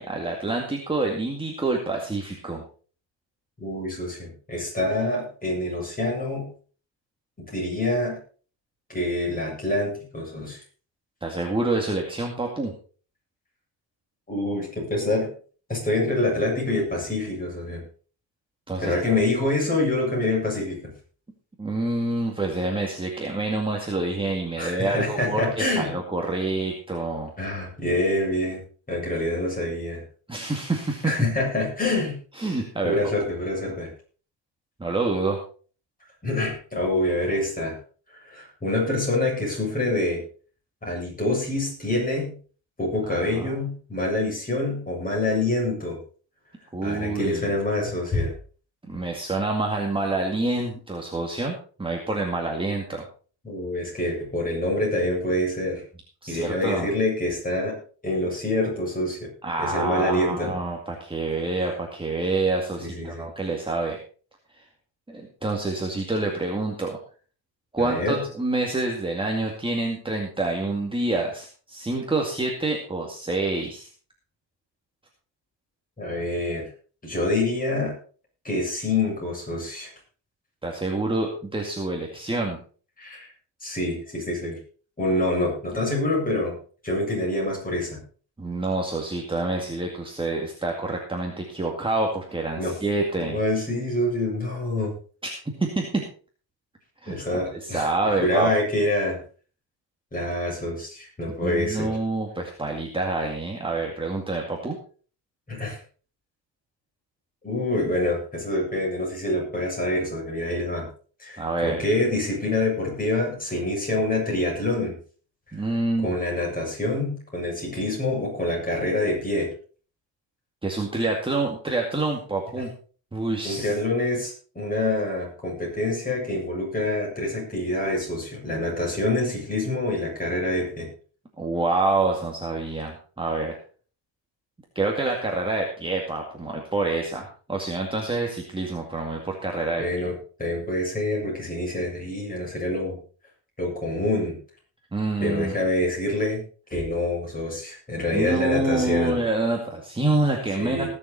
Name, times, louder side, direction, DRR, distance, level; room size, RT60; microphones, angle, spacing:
voice 1, 0.0-2.6 11.2-12.7 18.7-18.9 21.6-27.3 30.3-31.2 32.4-33.0 34.8-35.4 43.1-43.6 46.7-47.5 48.9-53.0 56.2-56.9 59.4-64.0 64.6-64.7 65.1-67.0 67.7-73.9 80.6-82.6 88.4-93.4 95.2-95.3 95.6-96.0 97.0-97.2 97.5-98.5 101.4-104.8 111.4-111.8 115.5-116.1 120.6-122.7 123.1-123.7 131.4-133.5 134.8-139.8 144.9-145.5 148.0-150.9, right 2 dB, 10° right, 0 dB, 2.1 m, -27 dB
voice 2, 3.6-6.5 7.5-8.2 8.9-10.6 14.3-15.3 15.7-17.8 18.8-20.8 24.6-25.9 27.4-28.6 28.9-30.0 31.0-32.2 32.8-33.9 36.2-37.8 38.1-40.2 40.8-42.3 42.8-46.0 46.8-48.3 53.4-55.8 56.3-57.8 58.0-59.3 59.6-60.5 62.8-63.3 67.8-68.2 76.0-76.7 77.0-77.9 78.4-79.9 83.0-83.3 83.6-84.6 85.0-86.5 86.8-88.0 92.6-92.7 93.2-94.9 97.1-99.2 100.1-101.9 105.5-105.8 107.4-110.9 111.2-114.9 115.5-115.6 116.0-119.5 123.4-130.9 139.8-140.1 140.4-143.0 143.6-144.4 145.2-146.4 146.7-149.2 150.6-150.9, left 2 dB, 20° left, -2 dB, 7.7 m, -26 dB
19.5 x 7.4 x 4.3 m, 0.40 s
cardioid pair, 115°, 45 cm